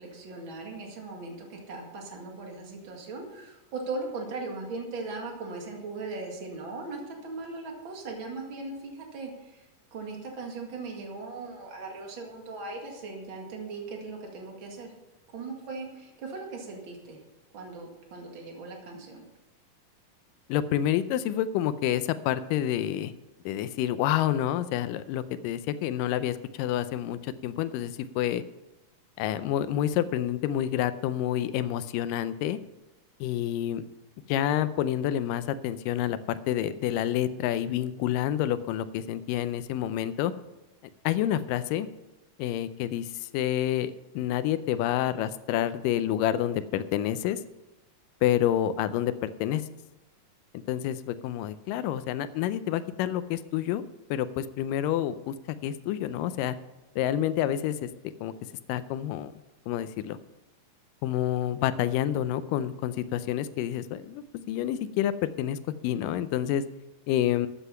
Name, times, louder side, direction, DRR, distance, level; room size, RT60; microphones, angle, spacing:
voice 1, 0.0-9.6 9.9-14.9 15.3-17.2 17.5-19.2, right 3 dB, 40° right, 1 dB, 2.5 m, -39 dB
voice 2, 20.5-23.1 23.5-28.4 29.2-32.6 33.2-33.8 34.3-40.3 41.0-41.9 42.4-47.4 48.2-49.7 50.7-53.8 54.1-56.6 57.0-57.9 58.2-58.3 58.7-59.3 59.7-60.2 61.0-66.6 67.1-67.5, left 11 dB, 85° left, 13 dB, 2.2 m, -28 dB
13.5 x 8.2 x 5.5 m, 1.0 s
omnidirectional pair, 3.8 m